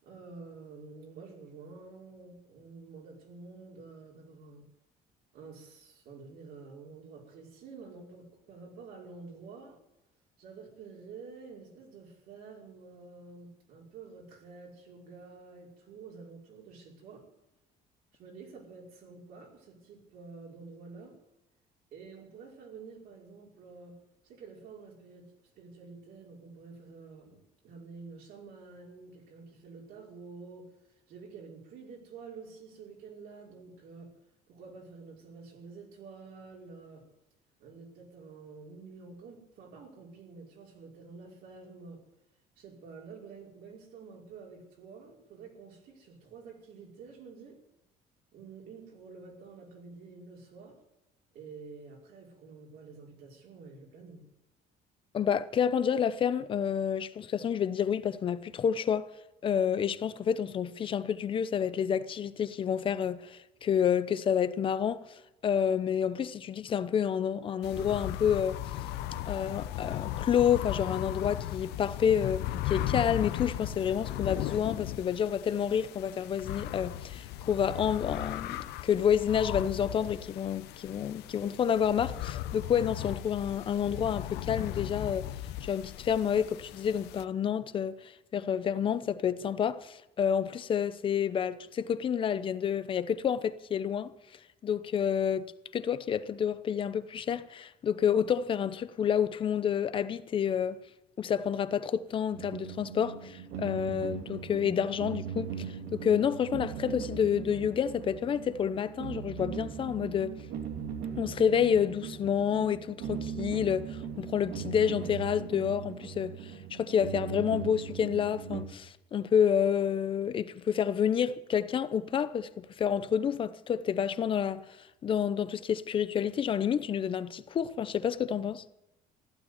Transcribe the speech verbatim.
Euh, moi, je rejoins, on demande à tout le monde euh, d'avoir un, un s- enfin, de venir à un endroit précis. Maintenant, par, par rapport à l'endroit, j'avais repéré une espèce de ferme, euh, un peu retraite, yoga et tout, aux alentours de chez toi. Je me dis que ça peut être sympa, ce type euh, d'endroit-là. Et on pourrait faire venir, par exemple, euh, je sais qu'elle est forte dans la spiri- spiritualité, donc on pourrait faire euh, ramener une chamane, quelqu'un qui fait le tarot. J'ai vu qu'il y avait une pluie d'étoiles aussi ce week-end-là, donc euh, pourquoi pas faire une observation des étoiles, euh, un- peut-être un- une nuit en camping, enfin pas en camping, mais tu vois, sur le terrain de la ferme. Je sais pas, là je brain- brainstorm un peu avec toi. Il faudrait qu'on se fixe sur trois activités, je me dis. Une une pour le matin, l'après-midi et une le soir. Et après, il faut qu'on voit les invitations et le planning. Bah, clairement, déjà, la ferme, euh, je pense que de toute façon, je vais te dire oui parce qu'on n'a plus trop le choix. Euh, et je pense qu'en fait, on s'en fiche un peu du lieu. Ça va être les activités qui vont faire euh, que, euh, que ça va être marrant. Euh, mais en plus, si tu dis que c'est un peu un, en- un endroit un peu euh, euh, euh, clos, enfin, genre un endroit qui est parfait, euh, qui est calme et tout, je pense que c'est vraiment ce qu'on a besoin parce que bah, déjà, on va tellement rire qu'on va faire voisiner, euh, qu'on va en- en- que le voisinage va nous entendre et qu'ils vont, qu'ils vont, qu'ils vont trop en avoir marre. Donc ouais, non, si on trouve un, un endroit un peu calme déjà, euh, genre une petite ferme, ouais, comme tu disais, donc par Nantes, euh, vers, euh, vers Nantes, ça peut être sympa. Euh, en plus, euh, c'est bah, toutes ces copines-là, elles viennent de... Enfin, il n'y a que toi en fait qui est loin. Donc euh, que toi qui va peut-être devoir payer un peu plus cher. Donc euh, autant faire un truc où là où tout le monde euh, habite et euh, où ça prendra pas trop de temps en termes de transport euh, donc, euh, et d'argent du coup. Donc euh, non, franchement, la retraite aussi de, de yoga, ça peut être pas mal, tu sais, pour le matin. Genre, je vois bien ça en mode... euh, on se réveille euh, doucement et tout tranquille. euh, On prend le petit déj en terrasse dehors. En plus, euh, je crois qu'il va faire vraiment beau ce week-end-là. Enfin, on peut euh, et puis on peut faire venir quelqu'un ou pas parce qu'on peut faire entre nous. Enfin, tu sais, toi, t'es vachement dans la dans, dans tout ce qui est spiritualité. Genre limite, tu nous donnes un petit cours. Enfin, je sais pas ce que t'en penses.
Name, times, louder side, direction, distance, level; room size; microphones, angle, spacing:
voice 1, 0.0-4.7 5.3-9.8 10.4-17.3 18.1-21.2 21.9-24.0 24.2-34.1 34.5-37.0 37.6-42.0 42.6-47.6 48.3-50.8 51.3-54.3, right 4 dB, 65° right, 5.5 m, -49 dB
voice 2, 55.1-59.1 59.4-68.6 69.3-85.3 85.6-94.1 94.6-100.8 101.2-110.4 111.2-124.7 125.0-128.6, left 8 dB, 30° left, 0.8 m, -29 dB
sound 1, 67.6-87.2, left 13 dB, 85° left, 0.8 m, -37 dB
sound 2, 102.3-118.6, right 8 dB, 85° right, 2.9 m, -39 dB
15.0 x 12.0 x 8.1 m
cardioid pair, 165°, 16 cm